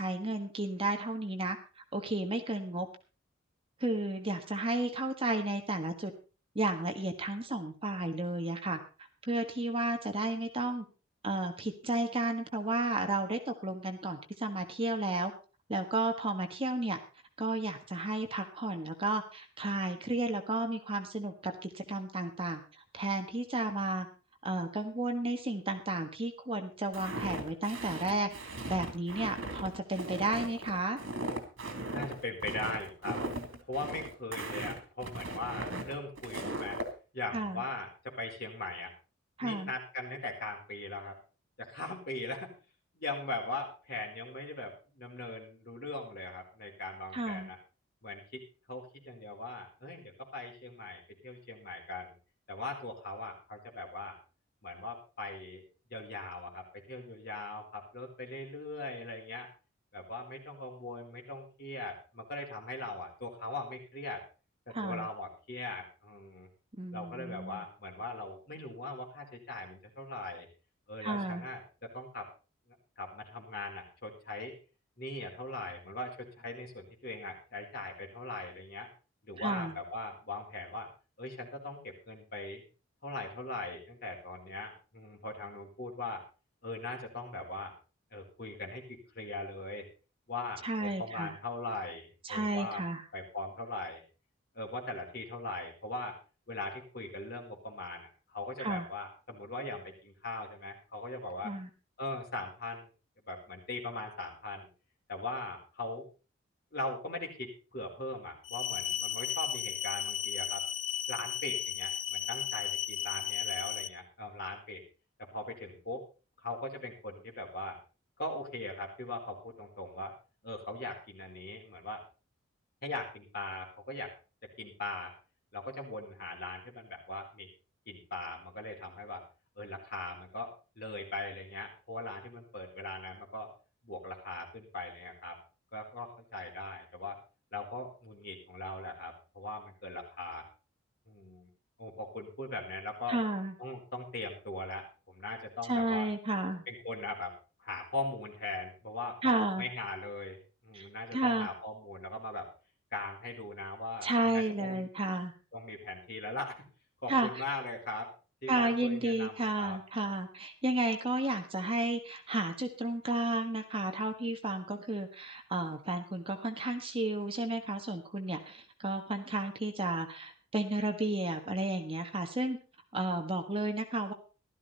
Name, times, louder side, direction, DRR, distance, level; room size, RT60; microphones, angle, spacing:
voice 1, 0.0-1.6 1.9-2.9 3.8-6.1 6.5-8.8 9.2-10.8 11.2-15.3 15.7-17.0 17.4-22.6 22.9-24.1 24.4-28.3 28.7-31.0 37.3-37.6 39.4-39.7 47.1-47.5 64.7-65.1 66.8-67.6 71.0-71.5 79.4-79.7 90.6-91.3 92.2-93.0 98.6-98.8 101.4-101.7 143.1-143.5 145.7-146.6 149.2-149.6 150.7-151.5 154.0-155.3 157.1-157.3 158.5-172.6 172.9-174.1, right 2 dB, 30° right, 6 dB, 1.6 m, -32 dB
Walk footsteps, 26.9-36.9, right 1 dB, 80° right, 3.1 m, -38 dB
voice 2, 31.9-33.2 33.7-36.8 37.1-38.9 39.4-41.2 41.6-42.5 42.9-47.6 48.0-52.1 52.5-54.2 54.6-55.6 55.9-59.5 59.9-64.2 64.7-66.5 66.9-70.5 70.9-72.3 72.7-74.5 75.0-78.9 79.2-80.9 81.2-82.6 83.0-86.2 86.6-87.7 88.1-89.8 90.3-92.8 93.1-94.0 94.5-96.2 96.5-101.5 102.0-102.9 103.3-104.7 105.1-106.1 106.7-110.6 111.1-114.8 115.2-116.0 116.4-117.8 118.2-120.1 120.4-122.0 122.8-124.1 124.6-125.1 125.5-127.5 127.9-129.2 129.6-133.5 133.8-135.4 135.7-137.2 137.5-140.5 141.1-141.5 141.8-143.2 143.6-146.1 146.7-147.3 147.6-152.5 152.9-154.8 155.5-156.6 157.0-158.1 158.4-159.8, left 2 dB, 50° left, 1 dB, 4.6 m, -40 dB
sound 1, 108.4-113.9, left 10 dB, 70° left, 1.0 m, -35 dB
15.0 x 13.0 x 4.1 m, 0.34 s
head